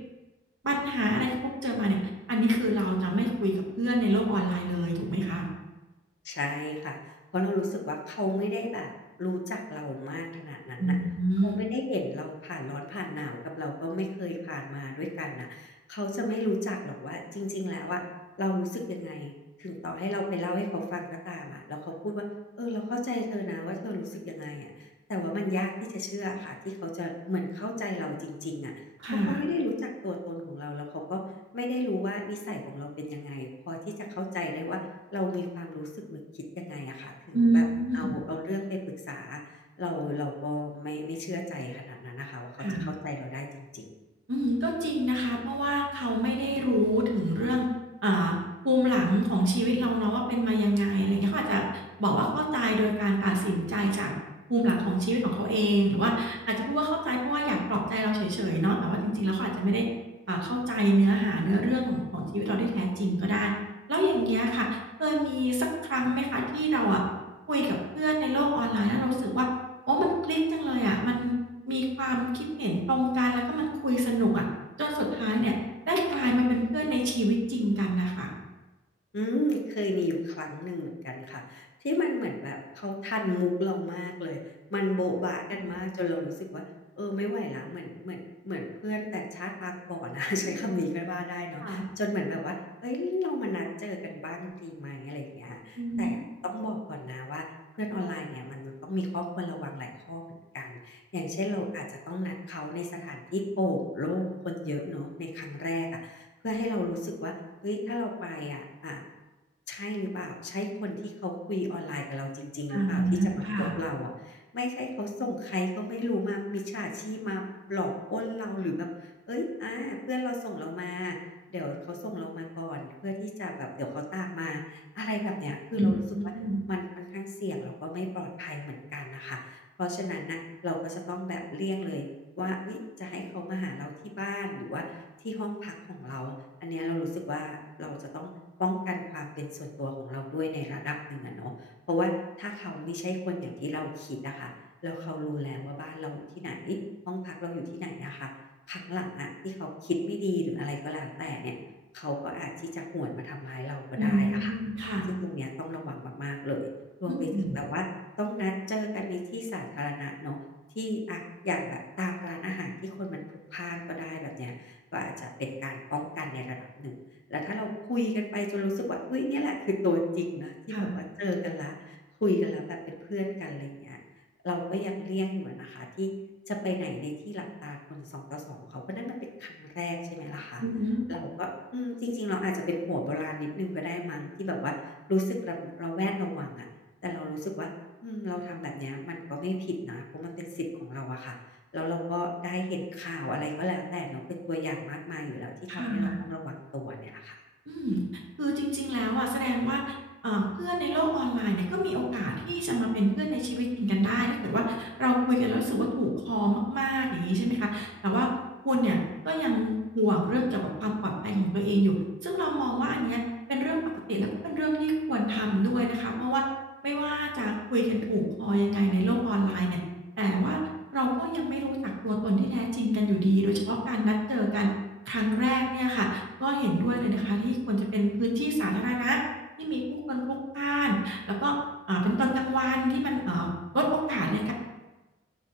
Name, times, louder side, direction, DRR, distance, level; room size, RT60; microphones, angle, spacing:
voice 1, 0.6-2.0 2.3-5.5 10.8-11.6 29.0-29.4 37.3-38.1 42.6-42.8 44.3-47.7 48.0-48.4 48.6-54.1 54.5-59.9 60.3-63.6 63.9-67.0 67.5-69.5 69.9-71.4 71.7-74.4 74.8-75.6 75.9-78.3 85.6-85.7 91.6-91.9 95.8-96.2 112.7-113.7 125.8-126.6 154.0-155.0 157.1-157.6 170.7-170.9 180.6-181.1 195.7-196.1 197.7-198.0 198.4-199.9 200.2-208.3 208.6-212.0 212.2-213.2 213.5-213.8 214.1-216.4 216.8-219.8 220.2-220.6 220.9-224.7 225.1-229.2 229.6-231.6 231.9-234.5, equal, 65° right, 0 dB, 0.8 m, -27 dB
voice 2, 6.2-7.0 7.3-8.9 9.2-10.9 11.4-18.0 18.4-19.3 19.6-22.2 22.6-28.7 29.1-31.2 31.5-34.8 35.1-36.2 36.5-37.6 37.9-38.8 39.1-39.4 39.8-43.9 79.1-84.4 84.7-86.6 87.0-97.4 97.8-100.2 100.5-107.3 107.6-109.0 109.7-113.4 113.8-118.9 119.3-121.2 121.5-126.0 126.7-132.1 132.4-136.3 136.6-138.3 138.6-141.5 141.9-142.1 142.4-144.5 144.8-146.8 147.1-148.3 148.7-151.5 151.9-154.5 155.1-156.7 157.0-157.9 158.2-160.4 160.8-163.2 163.5-167.0 167.3-172.8 173.1-174.0 174.4-176.1 176.5-180.6 181.1-184.7 185.1-186.7 187.0-187.7 188.0-190.5 190.8-191.4 191.7-197.4, left 1 dB, 55° left, 2 dB, 0.6 m, -33 dB
6.3 x 3.1 x 2.8 m, 1.1 s
head